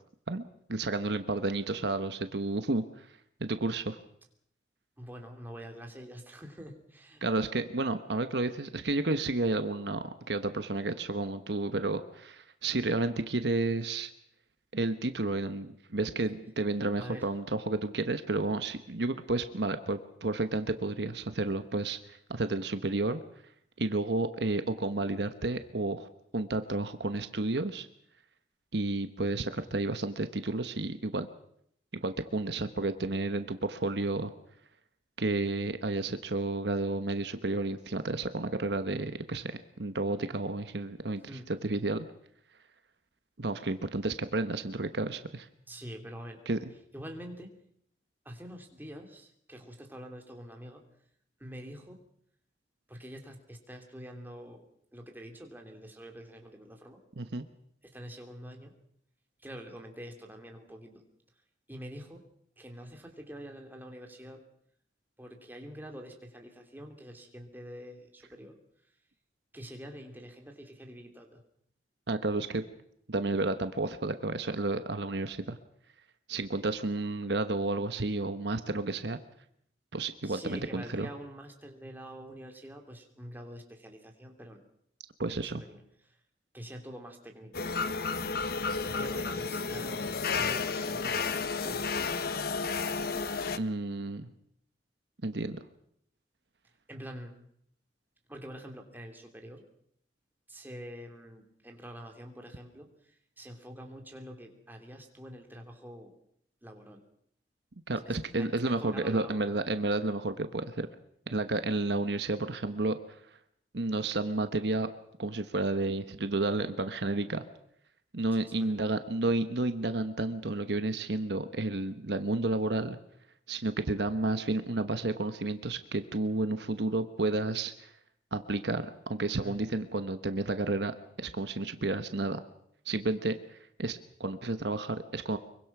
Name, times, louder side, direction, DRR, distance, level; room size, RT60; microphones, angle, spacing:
voice 1, 0.7-3.1 3.4-4.0 7.2-14.1 14.7-23.2 23.8-26.1 26.3-27.9 28.7-31.3 32.0-34.3 35.2-42.1 43.4-45.5 46.5-46.6 57.2-57.4 72.1-72.6 73.1-75.6 76.3-79.2 79.9-81.1 85.2-85.6 93.6-94.3 95.2-95.6 107.9-110.9 111.3-113.0 113.7-114.9 115.2-117.4 118.1-123.0 123.5-127.9 128.3-132.4 132.8-135.4, right 2 dB, 70° right, 9 dB, 1.2 m, -31 dB
voice 2, 5.0-7.2 17.0-17.3 41.3-41.5 45.7-46.4 46.9-47.5 48.2-50.8 51.4-52.0 52.9-54.7 54.9-57.0 57.8-58.7 59.4-61.0 61.7-62.2 62.6-64.4 65.2-68.6 69.5-71.4 80.2-84.6 85.3-86.2 86.5-87.6 88.8-91.9 96.9-97.3 98.3-99.6 100.5-106.1 106.6-107.0 108.0-109.6 118.4-118.9 129.4-129.6, equal, 10° right, 2 dB, 3.2 m, -46 dB
sound 1, 87.5-93.6, left 4 dB, 55° left, 1.0 m, -32 dB
24.5 x 23.5 x 6.1 m, 0.71 s
head